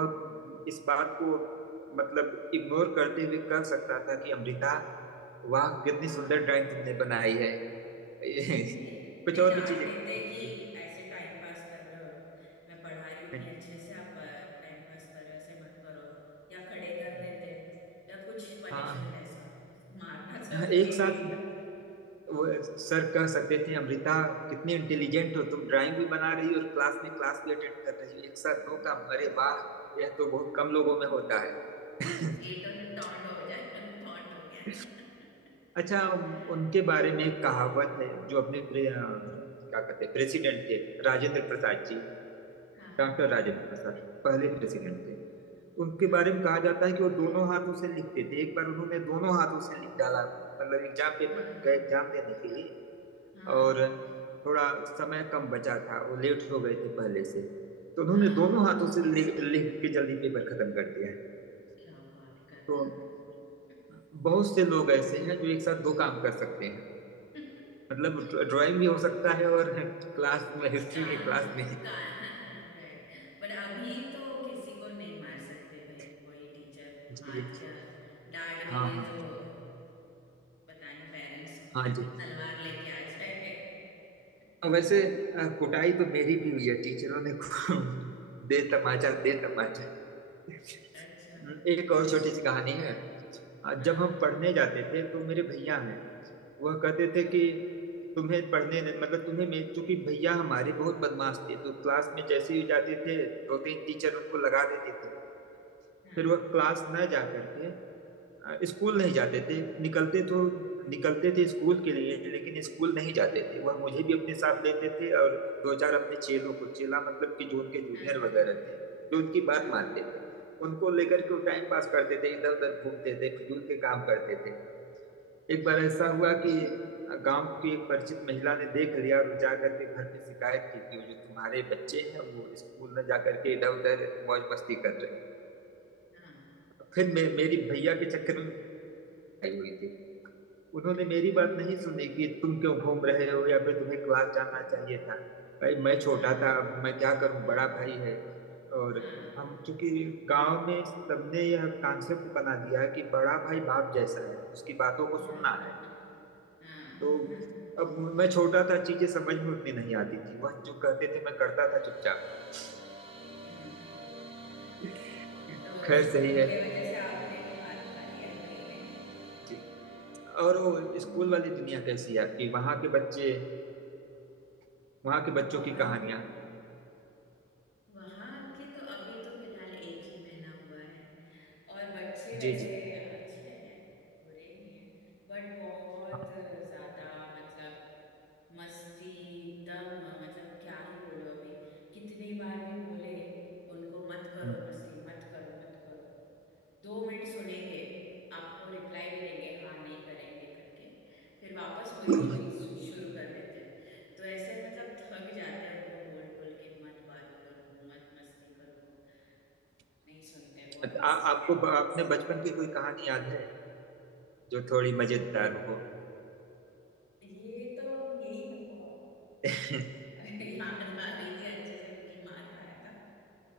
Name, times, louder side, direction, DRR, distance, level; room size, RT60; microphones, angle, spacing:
voice 1, 0.0-1.5 1.9-4.9 5.4-7.6 8.2-8.7 9.3-9.9 13.3-13.4 18.7-19.0 20.5-21.2 22.3-29.6 29.9-31.6 32.0-32.4 34.7-34.8 35.8-39.4 39.7-42.1 43.0-44.0 44.2-45.2 45.8-50.3 50.6-52.7 53.5-53.9 54.4-57.5 58.0-61.1 62.7-63.0 63.9-66.8 67.9-69.9 70.2-71.7 76.0-76.1 77.3-77.5 78.7-79.0 81.7-82.1 84.6-88.1 88.4-89.9 90.5-90.8 91.4-93.0 93.6-96.0 96.6-97.6 98.2-105.1 106.2-107.8 108.4-118.8 119.1-120.0 120.6-124.6 125.5-126.7 127.1-135.2 136.9-138.5 139.4-139.9 140.7-145.2 145.6-148.2 148.7-149.1 149.4-155.7 157.0-157.3 157.8-162.2 162.5-162.7 164.8-166.5 169.5-169.6 170.3-173.5 175.0-176.2 182.4-182.6 194.4-194.5 202.1-202.4 210.8-213.5 214.5-215.8 219.4-219.9, right 6 dB, 85° right, 11 dB, 0.3 m, -29 dB
voice 2, 6.0-6.4 8.6-16.1 16.5-17.6 18.1-19.5 19.9-21.4 30.4-31.2 32.2-35.1 36.3-36.6 42.7-43.1 46.0-46.3 51.3-51.6 53.3-53.7 58.1-58.4 61.8-63.0 64.3-64.6 65.0-65.2 65.7-66.2 67.3-67.6 68.4-68.5 69.4-69.5 70.5-79.5 80.7-81.6 82.2-83.6 84.8-85.0 88.8-89.1 90.9-91.6 91.8-92.1 93.8-94.0 97.1-97.4 106.0-106.3 117.9-118.2 119.5-119.8 121.1-121.2 125.6-125.9 136.1-136.4 141.3-141.4 144.5-144.7 146.1-146.5 147.4-147.7 148.9-149.3 155.1-155.5 156.6-157.6 163.4-163.8 164.4-164.8 165.6-166.0 166.2-168.8 169.8-170.0 170.9-171.4 175.4-175.9 177.9-183.9 184.2-184.9 185.3-187.8 188.5-193.3 193.7-196.1 196.8-197.9 198.3-209.3 210.1-211.1 211.3-211.4 217.2-219.0 220.2-223.1, left 2 dB, 70° left, -4 dB, 1.8 m, -43 dB
sound 1, 161.5-171.8, right 2 dB, 30° right, 0.6 m, -47 dB
10.5 x 5.6 x 5.3 m, 3.0 s
head